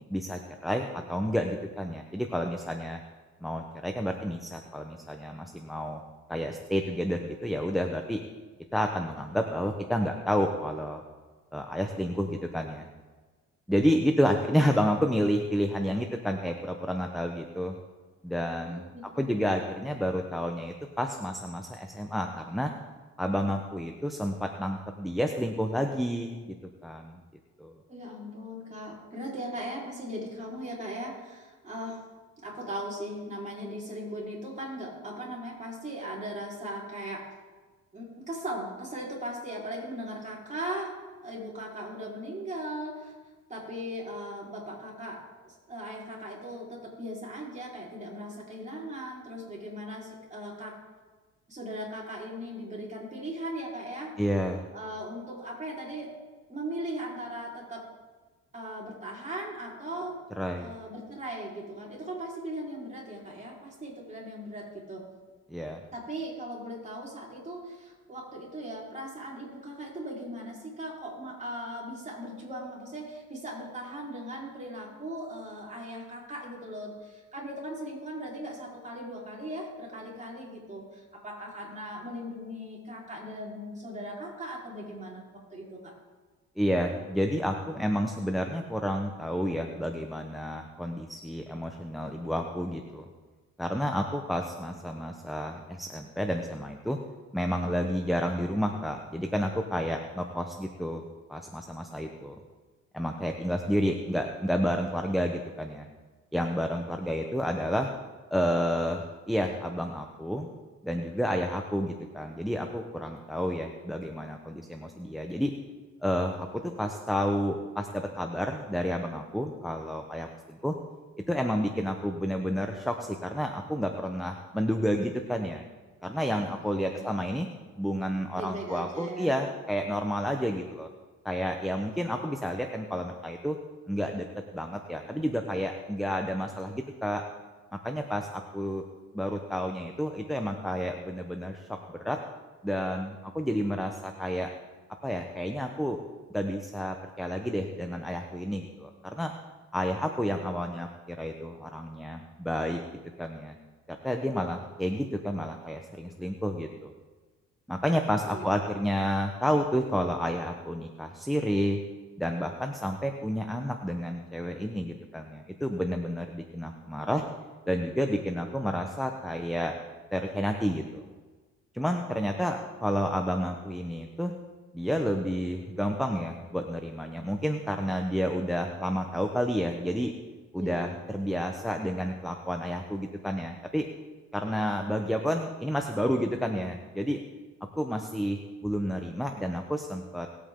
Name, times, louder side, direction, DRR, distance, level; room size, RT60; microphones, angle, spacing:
voice 1, 0.1-3.0 3.4-6.0 6.3-8.2 8.7-11.0 11.5-12.9 13.7-17.8 18.2-18.8 19.2-22.7 23.2-26.6 26.8-27.2 27.6-27.7 54.2-54.6 60.4-60.7 65.5-65.8 86.6-93.1 93.6-97.0 97.3-101.0 101.3-102.4 102.9-105.9 106.3-107.9 108.3-110.5 110.8-115.5 116.0-120.7 121.3-125.6 126.0-127.5 127.8-130.9 131.2-133.6 133.9-134.3 134.5-137.2 137.8-138.8 139.1-142.2 142.6-144.5 145.0-146.0 146.3-149.3 149.7-152.8 153.2-153.5 154.0-156.9 157.7-161.8 162.2-167.2 167.7-169.8 170.1-171.1 171.7-174.3 174.7-180.1 180.5-183.9 184.3-187.2 187.8-190.3, equal, ahead, 4 dB, 1.0 m, -30 dB
voice 2, 18.6-19.5 27.9-32.0 32.4-37.3 37.9-41.0 41.2-43.1 43.5-50.7 51.5-54.2 54.7-56.1 56.5-57.9 58.5-60.2 60.6-65.1 65.9-85.9 126.3-127.2 128.4-129.3 158.0-158.5 180.6-181.0, right 1 dB, 25° right, -4 dB, 4.7 m, -39 dB
19.0 x 8.7 x 3.8 m, 1.3 s
cardioid pair, 90°, 30 cm